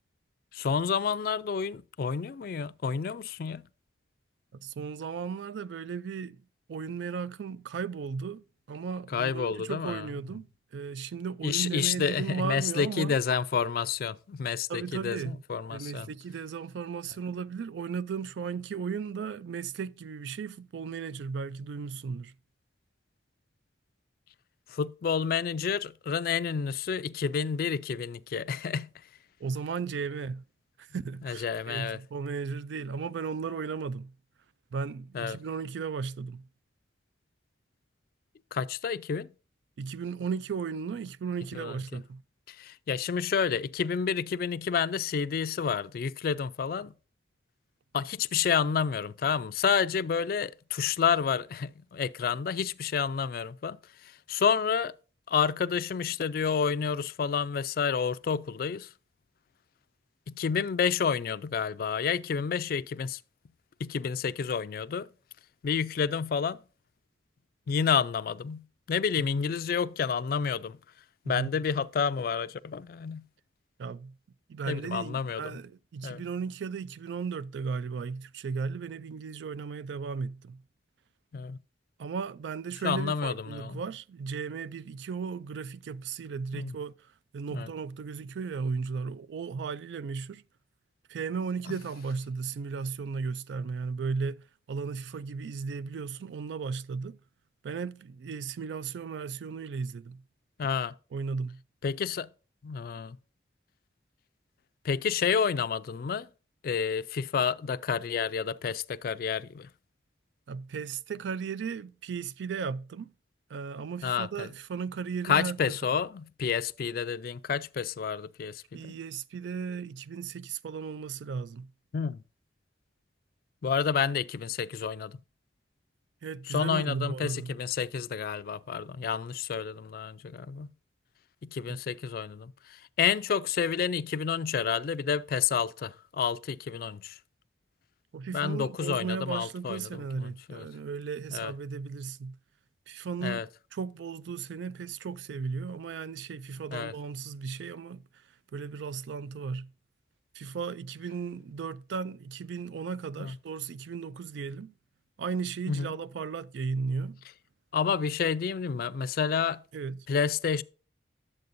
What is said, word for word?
Son zamanlarda oyun oynuyor mu ya? Oynuyor musun ya? Son zamanlarda böyle bir oyun merakım kayboldu ama ondan önce Kayboldu değil çok mi? oynuyordum. Ee, şimdi İş oyun demeye işte dilim varmıyor mesleki ama dezenformasyon. tabii Mesleki tabii e, dezenformasyon. mesleki dezenformasyon olabilir. Oynadığım şu anki oyun da meslek gibi bir şey. Futbol Manager belki duymuşsundur. Futbol Manager'ın en ünlüsü iki bin bir-iki bin iki. O zaman C M. C M E, evet. Futbol Manager değil ama ben onları oynamadım. Ben Evet. iki bin on ikide başladım. Kaçta iki bin? iki bin on iki oyununu iki bin on ikide iki bin on iki. başladım. Ya şimdi şöyle iki bin bir-iki bin iki bende C D'si vardı. Yükledim falan. Aa, hiçbir şey anlamıyorum, tamam mı? Sadece böyle tuşlar var ekranda. Hiçbir şey anlamıyorum falan. Sonra arkadaşım işte diyor oynuyoruz falan vesaire. Ortaokuldayız. iki bin beş oynuyordu galiba. Ya iki bin beş ya iki bin, iki bin sekiz oynuyordu. Bir yükledim falan. Yine anlamadım. Ne bileyim, İngilizce yokken anlamıyordum. Hı hı. Bende bir hata mı var acaba yani? Ya Ne bende bileyim, de anlamıyordum. ben Evet. iki bin on iki ya da iki bin on dörtte galiba ilk Türkçe geldi. Ben hep İngilizce oynamaya devam ettim. Evet. Ama bende İşte şöyle bir anlamıyordum ne farklılık oldu. var. C M bir iki o grafik yapısıyla direkt o nokta Evet. nokta gözüküyor ya oyuncular. O haliyle meşhur. F M on iki de tam başladı simülasyonla gösterme. Yani böyle alanı FIFA gibi izleyebiliyorsun. Onunla başladı. Ben hep e, simülasyon versiyonuyla izledim. Ha. Oynadım. Peki sen, ha. Peki şey oynamadın mı? Ee, FIFA'da kariyer ya da PES'te kariyer gibi. Ya PES'te kariyeri P S P'de yaptım. Ee, ama Ha, FIFA'da PES. FIFA'nın kariyerini Kaç her PES o? P S P'de dediğin kaç PES vardı P S P'de? P S P'de iki bin sekiz falan olması lazım. Hı. Bu arada ben de iki bin sekiz oynadım. Evet, Son güzel oyunu oynadığım bu PES arada. iki bin sekizdi galiba, pardon. Yanlış söyledim daha önce galiba. iki bin sekiz oynadım. En çok sevileni iki bin on üç herhalde. Bir de PES altı. altı iki bin on üç. O Ben FIFA'nın dokuz bozmaya oynadım, altı başladığı oynadım seneler hep iki bin on üç. Evet. yani öyle Evet. hesap edebilirsin. FIFA'nın Evet. çok bozduğu sene PES çok seviliyor ama yani şey FIFA'dan Evet. bağımsız bir şey ama böyle bir rastlantı var. FIFA iki bin dörtten iki bin ona Evet. kadar, doğrusu iki bin dokuz diyelim. Aynı şeyi Hı hı. Cilala Parlat yayınlıyor. Ama bir şey diyeyim değil mi? Mesela Evet. PlayStation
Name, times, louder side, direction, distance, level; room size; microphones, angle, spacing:
voice 1, 0.5-3.6 9.1-10.1 11.4-16.1 24.7-28.9 31.2-32.0 35.1-35.4 38.5-39.3 41.5-41.7 42.5-46.9 47.9-53.8 54.0-54.9 55.3-58.9 60.3-63.2 63.8-65.1 65.6-66.6 67.7-70.8 71.3-73.3 74.7-75.6 76.0-76.2 81.3-81.6 82.8-83.8 86.5-86.7 87.5-87.7 100.6-100.9 101.8-102.3 102.6-103.2 104.8-106.3 106.6-109.7 114.0-114.5 115.2-119.0 121.9-122.2 123.6-125.2 126.5-130.7 131.4-137.2 138.3-140.6 141.3-141.5 143.2-143.5 146.7-146.9 153.2-153.3 155.7-156.0 157.7-159.6 160.1-160.6, left 6 dB, 55° left, 0.3 m, -29 dB
voice 2, 4.5-6.4 6.7-13.1 14.7-15.4 15.7-22.3 29.4-30.4 30.8-34.1 34.7-36.4 39.8-42.2 69.2-69.3 71.2-71.5 73.8-74.1 74.5-80.6 82.0-86.9 87.3-90.4 91.1-97.2 97.6-100.2 101.1-101.6 110.5-113.1 113.5-115.8 118.7-121.7 126.2-127.5 131.7-131.8 138.1-142.4 142.9-143.4 143.7-148.0 148.5-149.7 150.3-154.7 155.2-157.2 159.7-160.1, right 5 dB, 80° right, 0.3 m, -35 dB
10.5 x 7.6 x 2.6 m
head